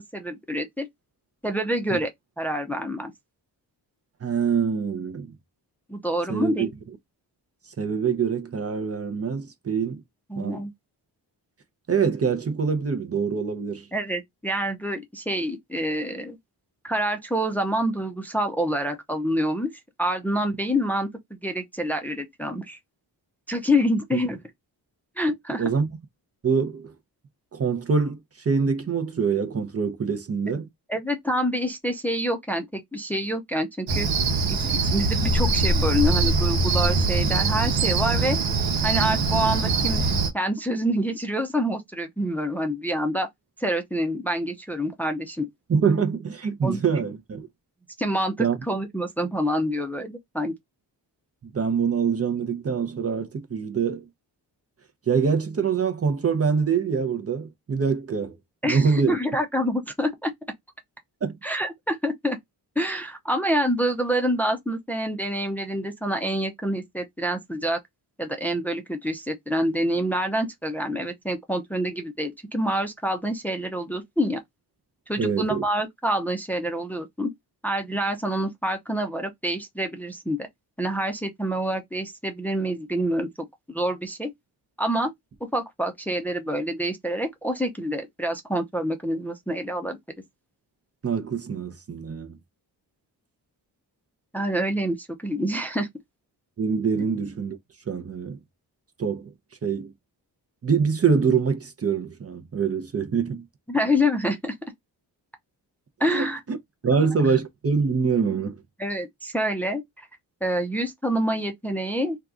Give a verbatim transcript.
sebep üretir. Sebebe göre karar vermez. Hmm. Bu doğru Sebebe, mu değil? Sebebe göre karar vermez. Beyin. Aynen. Evet, gerçek olabilir mi? Doğru olabilir. Evet, yani böyle şey e, karar çoğu zaman duygusal olarak alınıyormuş. Ardından beyin mantıklı gerekçeler üretiyormuş. Çok ilginç değil mi? O zaman bu kontrol şeyindeki mi oturuyor ya, kontrol kulesinde? Evet, tam bir işte şey yok yani, tek bir şey yok yani, çünkü iç- içimizde birçok şey barınıyor. Hani duygular, şeyler, her şey var ve hani artık o anda kim kendi sözünü geçiriyorsa mı oturuyor bilmiyorum. Hani bir anda serotinin ben geçiyorum kardeşim. O Güzel. işte mantıklı Ben, konuşmasın falan diyor böyle sanki. ben bunu alacağım dedikten sonra artık vücuda... Ya gerçekten o zaman kontrol bende değil ya burada. Bir dakika. Ne oluyor? Bir dakika nasıl? Ama yani duyguların da aslında senin deneyimlerinde sana en yakın hissettiren sıcak ya da en böyle kötü hissettiren deneyimlerden çıkagelme. Evet, senin kontrolünde gibi değil. Çünkü maruz kaldığın şeyler oluyorsun ya. Evet, Çocukluğuna evet. maruz kaldığın şeyler oluyorsun. Eğer dilersen onun farkına varıp değiştirebilirsin de. Hani her şeyi temel olarak değiştirebilir miyiz bilmiyorum. Çok zor bir şey. Ama ufak ufak şeyleri böyle değiştirerek o şekilde biraz kontrol mekanizmasını ele alabiliriz. Haklısın aslında ya. Yani öyleymiş, çok ilginç. Beni derin düşündürttü şu an hani. Stop şey. Bir, bir süre durmak istiyorum şu an. Öyle söyleyeyim. Öyle mi? Varsa başka sorun dinliyorum ama. Evet, şöyle. e, Yüz tanıma yeteneği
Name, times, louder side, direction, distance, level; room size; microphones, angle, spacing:
voice 1, 0.1-0.9 1.4-2.1 2.4-3.1 5.9-6.7 10.3-10.7 13.9-16.4 16.8-19.7 20.0-21.1 21.4-22.8 23.5-24.4 25.2-25.6 30.9-34.1 34.5-38.4 38.8-40.0 40.3-43.3 43.6-45.5 46.6-46.8 48.0-50.5 58.6-60.3 61.4-62.4 62.8-67.8 68.2-74.4 75.1-77.3 77.6-80.5 80.8-83.3 83.7-84.3 84.8-85.1 85.5-90.0 94.3-95.9 103.7-104.5 106.0-106.4 108.8-110.1 110.4-112.2, equal, 5° left, 0.6 m, -27 dB
voice 2, 4.2-5.3 6.3-6.7 7.8-10.0 10.4-10.6 11.9-13.9 25.6-25.9 26.4-26.9 27.5-30.7 45.7-47.5 48.4-48.6 51.4-54.1 55.1-58.4 58.6-59.2 61.2-61.3 75.2-75.6 91.0-92.4 96.6-97.6 97.9-98.4 99.0-99.3 99.6-99.9 100.6-103.4 106.0-106.6 106.8-108.6, right 6 dB, 35° right, 0.7 m, -25 dB
Cricket, 33.9-40.3, right 3 dB, 85° right, 1.0 m, -23 dB
2.8 x 2.4 x 3.6 m
cardioid pair, 90°, 42 cm